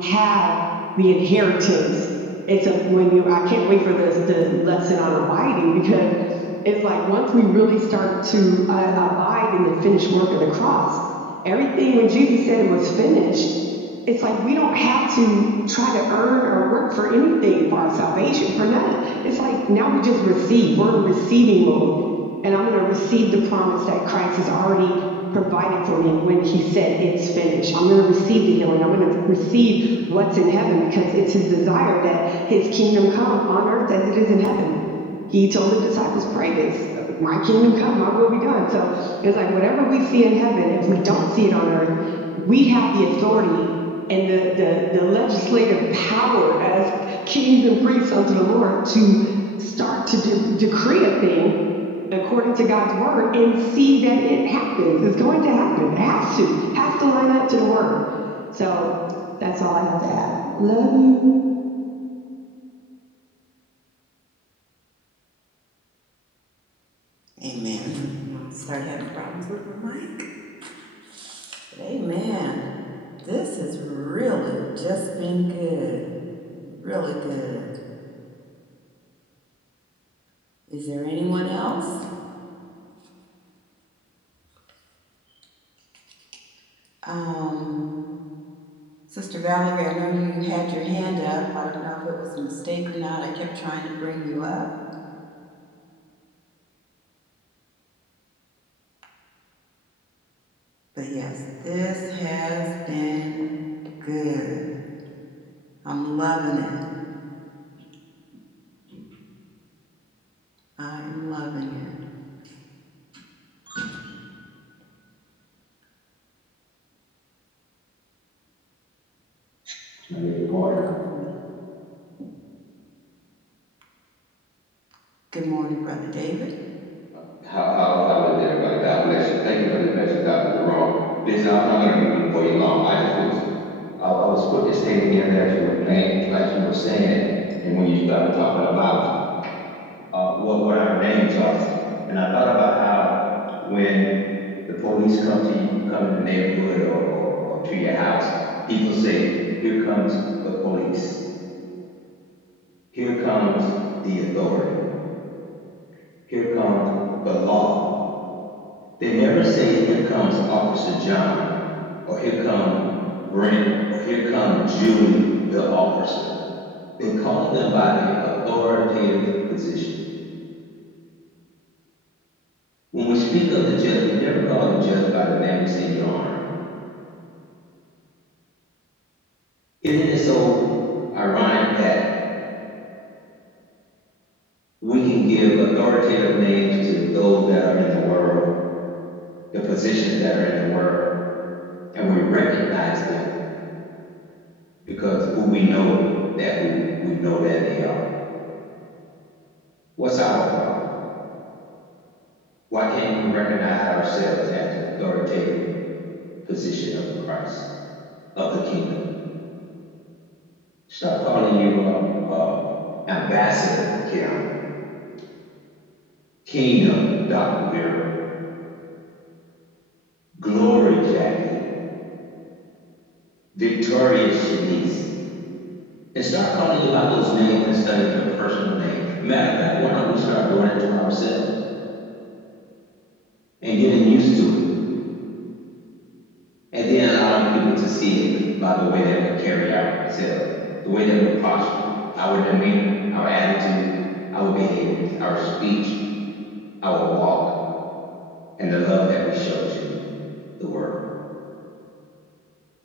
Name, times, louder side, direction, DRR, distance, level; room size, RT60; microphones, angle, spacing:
voice 1, 0.0-0.6 1.0-2.1 2.5-6.1 6.6-11.0 11.4-13.5 14.1-21.9 22.4-24.9 25.3-34.8 35.3-43.7 44.1-51.6 52.1-58.0 58.5-58.9 59.4-61.3, right 1 dB, 45° right, -1 dB, 0.9 m, -18 dB
voice 2, 67.4-70.3 70.6-72.7 73.2-76.0 76.6-77.7 80.7-81.9 87.0-87.8 89.1-94.7 100.9-101.3 101.6-103.5 104.0-104.6 105.8-106.7 108.9-109.0 110.8-111.9 112.4-112.5 113.1-113.2 113.7-114.2 119.7-119.8 121.1-121.3 122.2-122.3 125.3-126.5, equal, 25° right, -2 dB, 1.4 m, -27 dB
voice 3, 120.1-120.8 127.4-130.9 131.2-133.4 134.0-137.2 137.6-139.1 140.1-141.7 142.1-143.2 143.6-144.1 144.7-148.3 148.7-149.3 149.6-150.2 150.4-151.2 152.9-153.7 154.0-154.8 156.3-156.9 157.2-157.9 159.0-161.6 162.0-162.9 163.3-166.3 167.0-170.0 172.9-176.4 179.8-180.6 181.1-182.1 184.8-188.5 189.5-191.1 191.9-193.3 194.9-196.1 196.4-198.1 200.0-200.9 202.7-205.6 206.5-207.6 208.4-209.0 210.9-212.6 213.1-214.5 216.5-218.1 220.3-221.6 223.5-225.0 226.1-231.5 233.6-234.7 236.7-240.5 240.8-244.0 244.3-245.9 246.8-247.4 248.6-250.0 250.6-251.0, equal, 50° left, -8 dB, 2.5 m, -19 dB
17.0 x 7.2 x 3.0 m, 2.7 s
head